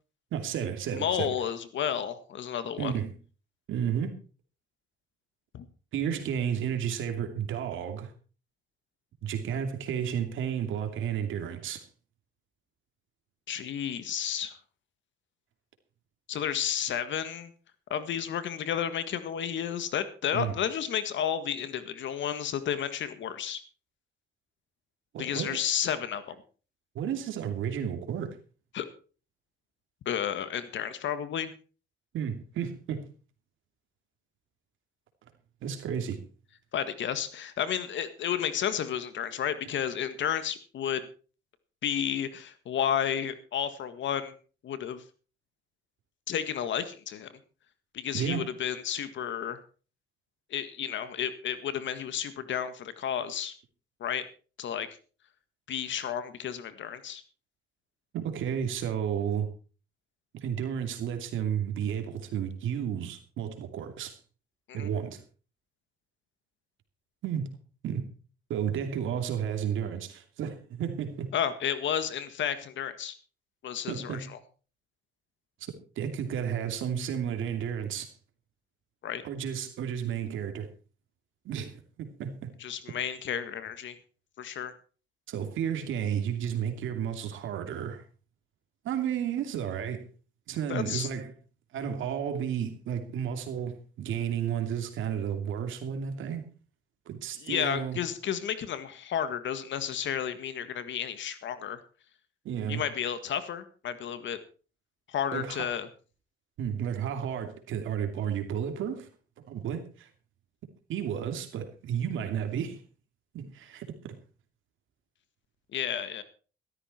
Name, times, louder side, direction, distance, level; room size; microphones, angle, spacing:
voice 1, 0.3-1.3 2.8-3.1 3.7-4.1 5.9-8.1 9.2-11.8 20.3-20.6 25.1-25.6 26.9-28.3 32.1-33.0 35.6-36.2 48.1-48.4 58.1-59.5 60.3-64.2 64.7-65.2 67.2-67.6 67.8-68.1 68.5-71.3 73.9-74.3 75.6-78.1 79.2-80.7 81.4-82.5 85.3-88.0 88.8-90.0 90.5-91.3 91.7-96.4 97.1-98.0 102.4-102.8 105.3-105.7 106.6-109.1 109.4-110.1 110.9-112.8 113.3-114.2, right 8 dB, 80° right, 2.7 m, -32 dB
voice 2, 0.9-2.9 5.5-5.7 13.5-14.6 16.3-17.5 17.9-23.6 25.2-26.4 28.7-28.9 30.1-31.5 36.7-41.1 41.8-44.3 44.6-45.0 46.3-47.3 47.9-49.6 50.5-53.6 54.0-54.2 54.6-54.9 55.7-57.2 64.7-64.9 71.3-73.2 73.6-74.3 79.0-79.2 82.6-84.0 84.4-84.7 90.7-91.1 97.4-101.8 102.7-104.4 105.1-105.9 115.7-116.2, left 9 dB, 70° left, 1.7 m, -32 dB
14.0 x 13.0 x 4.4 m
cardioid pair, 90°, 20 cm